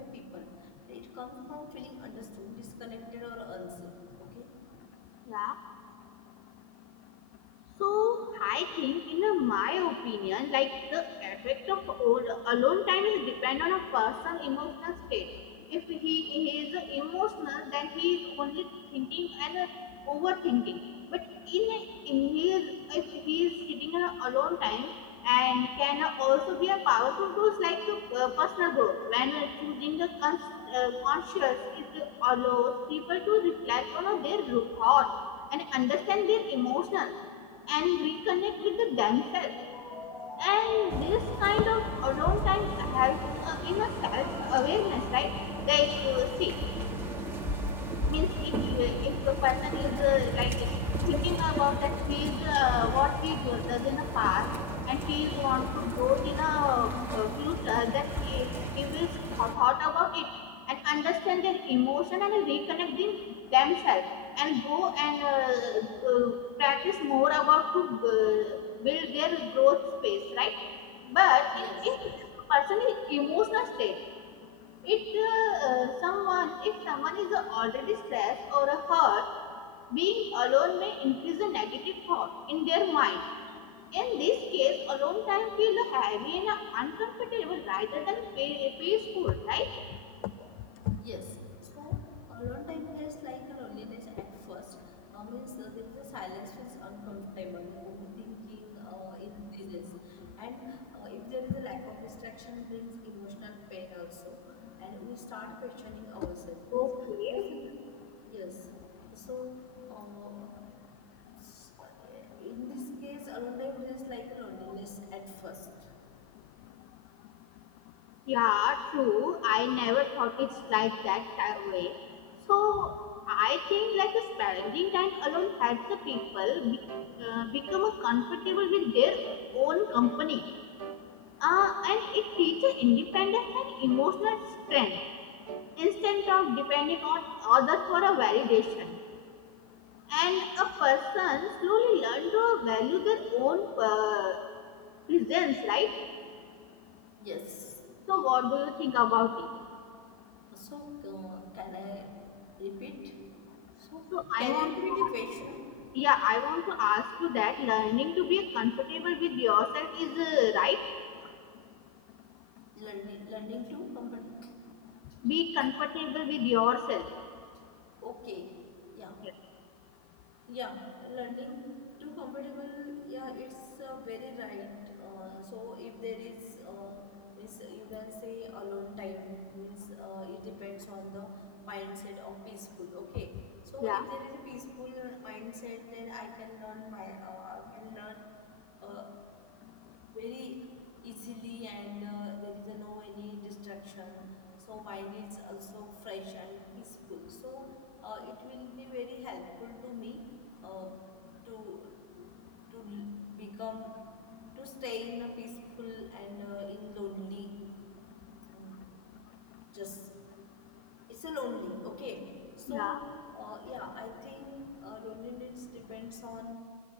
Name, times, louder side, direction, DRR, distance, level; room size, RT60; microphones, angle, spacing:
voice 1, 0.0-4.5 8.4-8.5 30.6-31.1 71.5-71.9 91.0-91.5 91.8-106.9 107.3-107.8 108.2-108.7 109.0-110.6 111.4-115.9 126.9-127.2 147.2-147.9 150.5-153.2 153.8-155.7 161.2-161.4 162.8-164.5 168.0-168.7 168.9-169.3 170.5-183.4 183.7-188.3 188.8-189.2 189.8-190.7 191.0-197.8 198.0-200.3 200.6-201.0 201.4-204.1 204.6-207.8 208.5-208.8 209.7-210.1 211.1-216.6, left 5 dB, 65° left, 3 dB, 3.7 m, -43 dB
voice 2, 7.8-15.3 15.7-18.6 18.9-19.7 20.1-20.8 21.1-24.9 25.2-30.4 30.7-35.1 35.5-37.1 37.7-39.5 40.4-45.3 45.6-46.6 48.1-50.6 51.1-54.5 54.9-58.5 58.8-59.1 59.4-60.3 60.7-63.2 63.5-64.1 64.4-70.6 71.1-72.2 72.5-74.0 74.8-79.3 79.9-83.2 83.9-89.7 90.9-91.0 106.7-107.5 118.3-121.9 122.5-122.9 123.3-126.8 127.2-129.2 129.5-130.4 131.4-134.4 134.7-135.0 135.8-138.9 140.1-144.4 145.1-145.9 148.1-149.5 154.1-154.7 155.9-160.8 165.2-167.0 183.8-184.0 212.7-213.0, left 14 dB, 35° left, 10 dB, 0.9 m, -28 dB
sound 1, 39.5-46.3, left 2 dB, 90° left, 4.1 m, -44 dB
sound 2, 40.9-59.6, equal, 10° right, 2.7 m, -34 dB
sound 3, 124.6-124.8 125.3-125.6 126.1-126.4 126.9-127.1 127.7-127.9 128.5-128.7 129.2-129.5 130.0-130.2 130.8-131.0 131.6-131.8 132.3-132.6 133.1-133.4 133.9-134.1 134.7-134.9 135.5-135.7 136.2-136.5, right 7 dB, 50° right, 1.6 m, -41 dB
28.5 x 24.5 x 7.4 m, 2.4 s
figure-of-eight pair, 100°, 21 cm